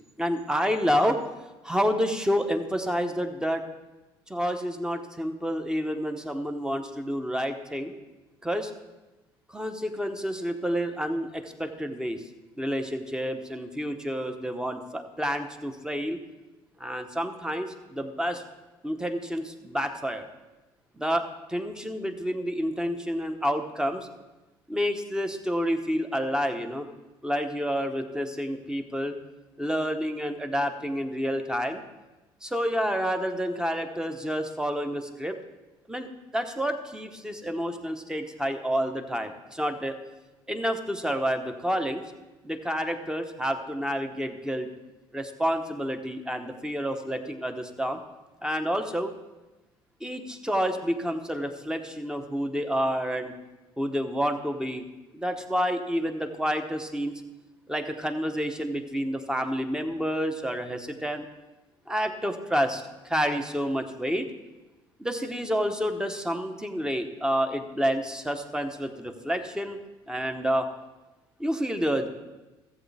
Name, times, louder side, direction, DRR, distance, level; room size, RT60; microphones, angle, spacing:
voice 1, 0.2-1.2 1.6-3.6 4.3-7.9 8.4-8.7 9.5-12.2 12.6-16.2 16.8-18.4 18.8-20.2 20.9-24.1 24.7-26.9 27.2-29.2 29.6-31.8 32.4-35.4 35.9-40.0 40.5-42.0 42.4-44.7 45.1-48.0 48.4-49.1 50.0-53.3 53.8-54.8 55.1-57.2 57.7-61.3 61.9-64.3 65.0-69.8 70.1-70.7 71.4-72.1, equal, 5° right, 6 dB, 1.1 m, -29 dB
14.0 x 7.9 x 3.5 m, 1.1 s
supercardioid pair, 75°, 12 cm